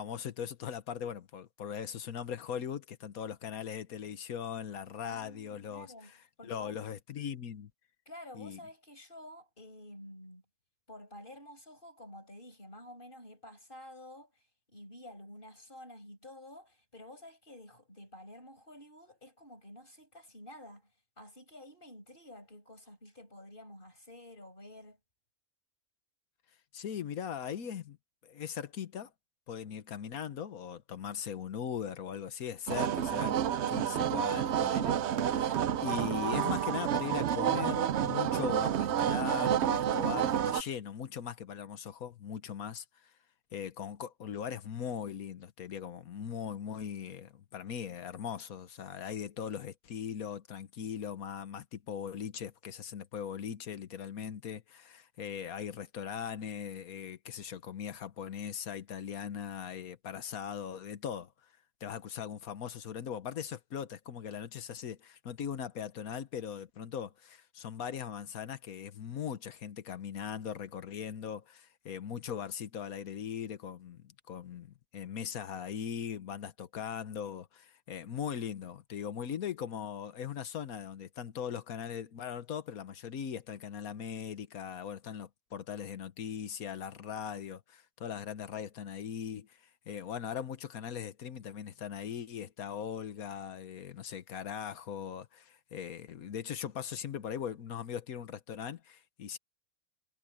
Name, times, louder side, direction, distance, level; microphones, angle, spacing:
voice 1, 0.0-5.9 6.4-7.7 8.3-8.6 26.7-28.0 28.2-29.1 29.5-42.8 43.5-61.3 61.8-89.6 89.9-99.4, left 8 dB, 75° left, 1.5 m, -40 dB
voice 2, 5.0-6.1 6.4-6.8 8.1-10.4 10.9-14.4 14.7-20.9 21.2-25.0, left 1 dB, 35° left, 6.9 m, -50 dB
sound 1, 32.7-40.6, right 9 dB, 60° right, 0.8 m, -29 dB
omnidirectional pair, 1.5 m